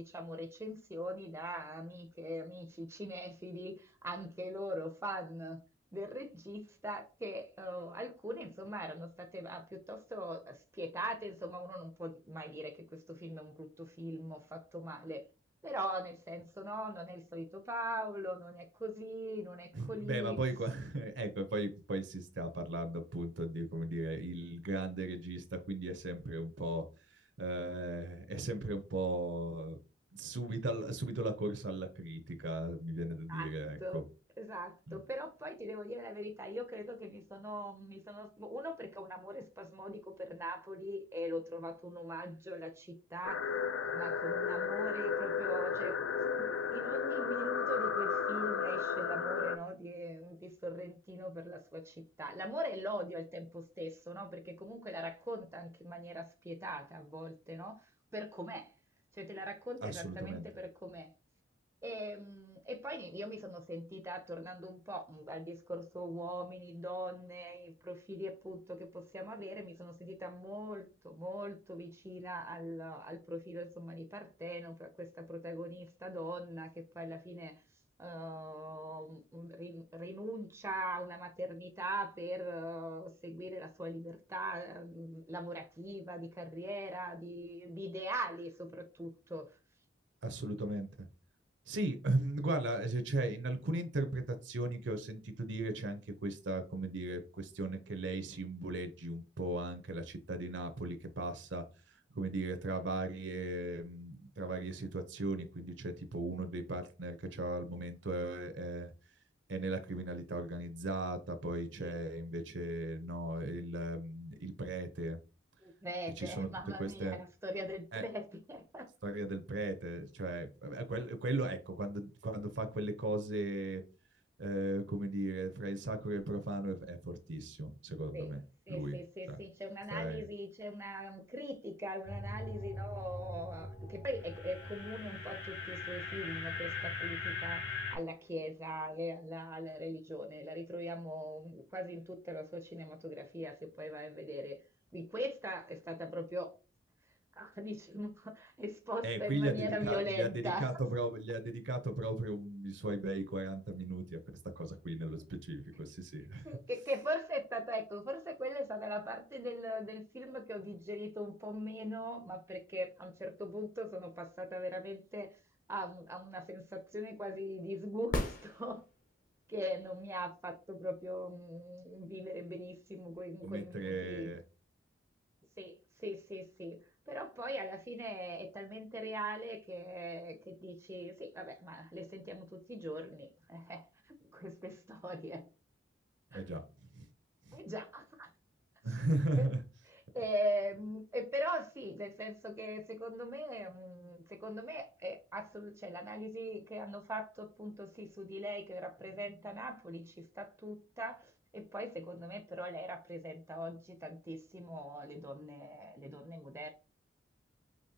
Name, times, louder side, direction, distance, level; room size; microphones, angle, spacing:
voice 1, 0.0-5.6 5.9-15.2 15.6-20.4 33.3-33.5 33.8-34.0 34.4-43.5 43.9-46.1 46.4-58.7 59.1-61.1 61.8-77.6 78.0-89.5 111.8-112.0 115.6-118.9 128.1-128.3 128.7-144.6 144.9-146.5 147.4-150.7 156.4-165.4 165.7-168.8 169.5-174.3 175.6-185.5 186.3-186.5 187.5-188.3 189.3-189.5 189.9-206.7, equal, 15° right, 0.4 m, -42 dB
voice 2, 19.7-26.8 27.4-29.8 30.1-34.0 34.9-35.0 59.8-60.4 90.2-91.1 91.7-101.6 102.1-108.9 109.5-115.2 116.2-116.5 116.8-117.2 117.9-118.0 119.0-123.8 124.4-128.4 128.7-129.0 129.3-129.4 129.9-130.2 149.0-154.2 154.6-156.5 173.4-174.4 186.3-186.6 186.9-187.1 187.5-187.6 188.8-189.6, right 2 dB, 70° right, 0.7 m, -37 dB
sound 1, 43.2-49.6, left 6 dB, 85° left, 0.4 m, -34 dB
sound 2, 132.0-138.0, left 3 dB, 70° left, 1.6 m, -41 dB
sound 3, 168.1-169.2 173.1-173.2, left 1 dB, 45° left, 0.7 m, -36 dB
5.2 x 3.0 x 2.7 m
head